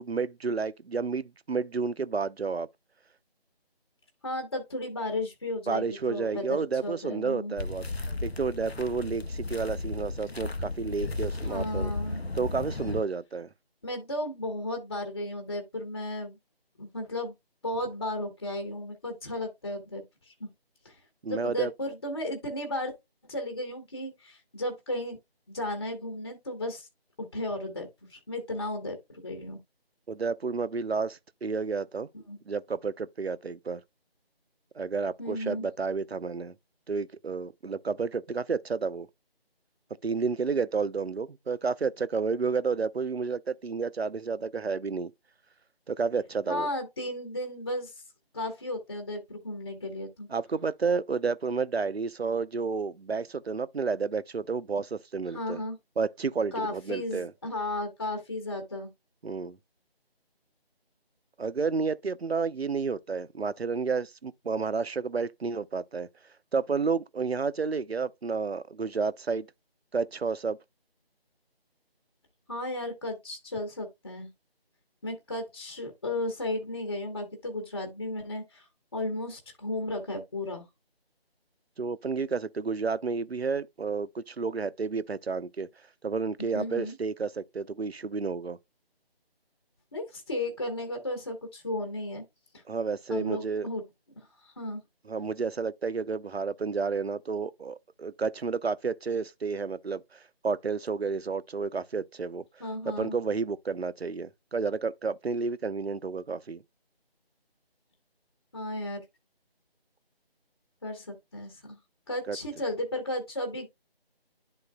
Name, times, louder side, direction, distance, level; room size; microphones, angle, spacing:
voice 1, 0.0-2.7 5.7-11.9 12.3-13.5 21.2-21.7 30.1-32.1 32.5-33.8 34.8-36.5 36.9-39.1 40.0-45.1 45.9-46.7 50.3-55.6 56.0-57.3 59.2-59.6 61.4-66.1 66.5-69.5 69.9-70.6 81.8-85.7 86.0-88.6 92.7-93.7 95.1-102.4 102.8-106.6 112.3-112.4, right 5 dB, 75° right, 0.7 m, -31 dB
voice 2, 4.2-7.5 11.5-12.2 13.8-16.4 16.8-17.3 17.6-20.5 20.8-21.0 21.3-22.9 23.3-25.2 25.5-26.9 27.3-29.6 32.3-32.4 35.2-35.7 46.5-47.9 48.3-50.3 55.3-55.8 56.5-58.9 72.5-74.3 75.0-78.6 78.9-80.6 86.5-86.9 89.9-92.2 92.5-92.6 93.1-93.8 94.4-94.8 102.6-103.2 108.5-109.0 110.8-111.8 112.1-113.7, left 1 dB, 25° left, 1.2 m, -34 dB
sound 1, 7.6-13.0, left 2 dB, 80° left, 0.9 m, -34 dB
11.5 x 3.9 x 2.2 m
figure-of-eight pair, 165°, 31 cm